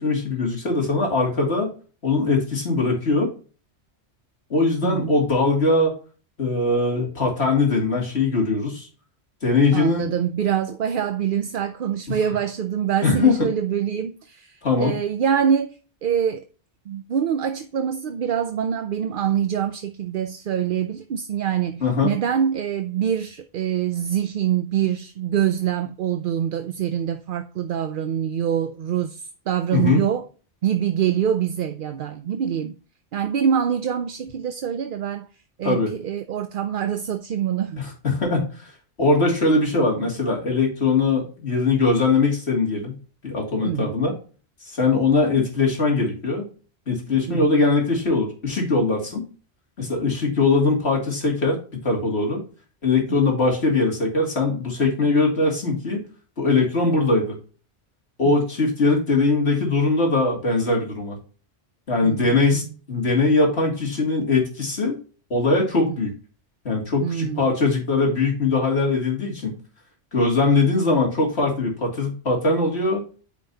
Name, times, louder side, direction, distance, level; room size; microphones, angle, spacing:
voice 1, 0.0-1.7 2.0-3.3 4.5-5.9 6.4-8.9 9.4-10.1 12.1-12.2 13.0-13.4 14.6-15.0 21.8-22.1 29.7-30.0 35.6-35.9 37.8-38.7 39.0-43.0 43.2-44.1 44.6-46.4 46.9-49.3 49.8-52.4 52.8-56.0 56.4-57.4 58.2-61.2 61.9-65.0 65.3-66.1 66.6-69.5 70.1-73.0, left 3 dB, 65° left, 2.8 m, -21 dB
voice 2, 4.8-5.1 9.7-15.8 16.0-16.4 16.9-30.3 30.6-32.7 33.1-35.3 35.6-37.8 43.6-44.0 47.3-47.5 53.1-53.2 58.2-58.3 62.0-62.6 65.9-66.0 67.0-67.5, right 9 dB, 55° right, 0.6 m, -25 dB
9.2 x 5.2 x 2.8 m
omnidirectional pair, 1.2 m